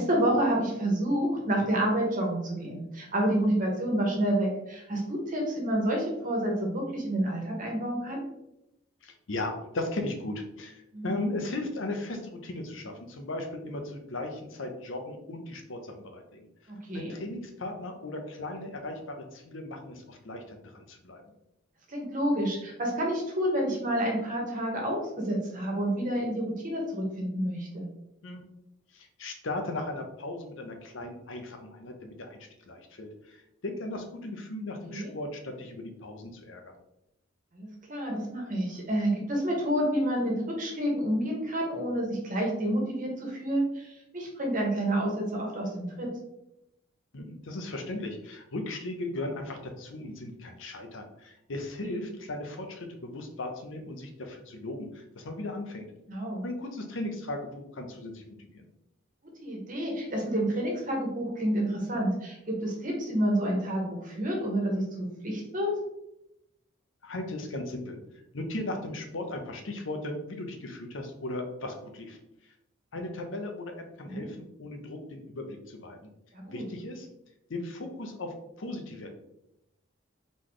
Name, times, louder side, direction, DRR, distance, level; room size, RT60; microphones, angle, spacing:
voice 1, 0.0-8.2 10.9-11.1 16.7-17.1 21.9-27.9 34.9-35.1 37.5-46.1 51.9-52.0 56.1-56.4 59.4-65.7 74.1-74.3 76.3-76.6, right 1 dB, 45° right, -1 dB, 1.3 m, -29 dB
voice 2, 9.0-16.5 16.9-21.2 28.2-28.4 28.9-32.4 32.7-36.7 47.1-55.9 56.4-58.7 67.0-68.0 68.3-72.2 72.9-76.1 76.5-77.1 77.5-79.1, left 2 dB, 85° left, 5 dB, 0.8 m, -37 dB
4.1 x 3.9 x 3.2 m, 0.85 s
head